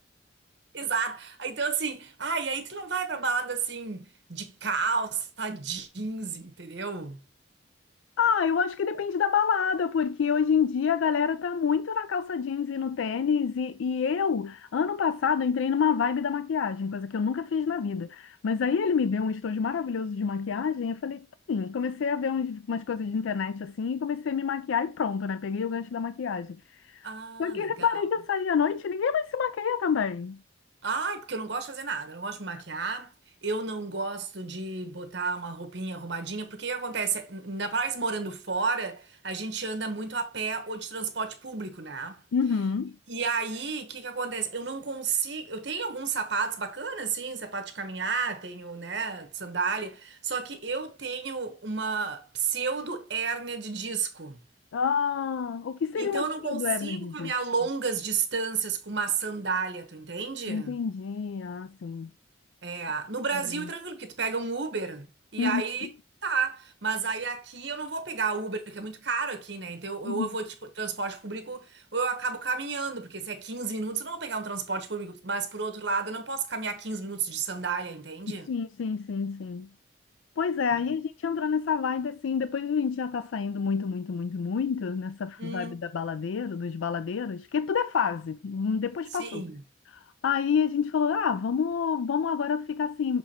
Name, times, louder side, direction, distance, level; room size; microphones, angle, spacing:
voice 1, 0.7-7.2 27.0-28.0 30.8-33.1 33.4-42.2 43.1-54.4 56.0-60.8 62.6-65.9 66.2-78.5 80.7-80.8 85.4-85.8 89.2-89.6, right 4 dB, 60° right, 1.2 m, -32 dB
voice 2, 8.2-26.6 26.9-27.1 27.4-30.4 42.3-43.0 54.7-57.3 60.5-62.1 63.5-63.7 65.4-65.9 70.0-70.3 78.3-79.7 80.4-89.4 90.2-93.2, left 6 dB, 80° left, 0.4 m, -28 dB
7.1 x 3.3 x 4.2 m
head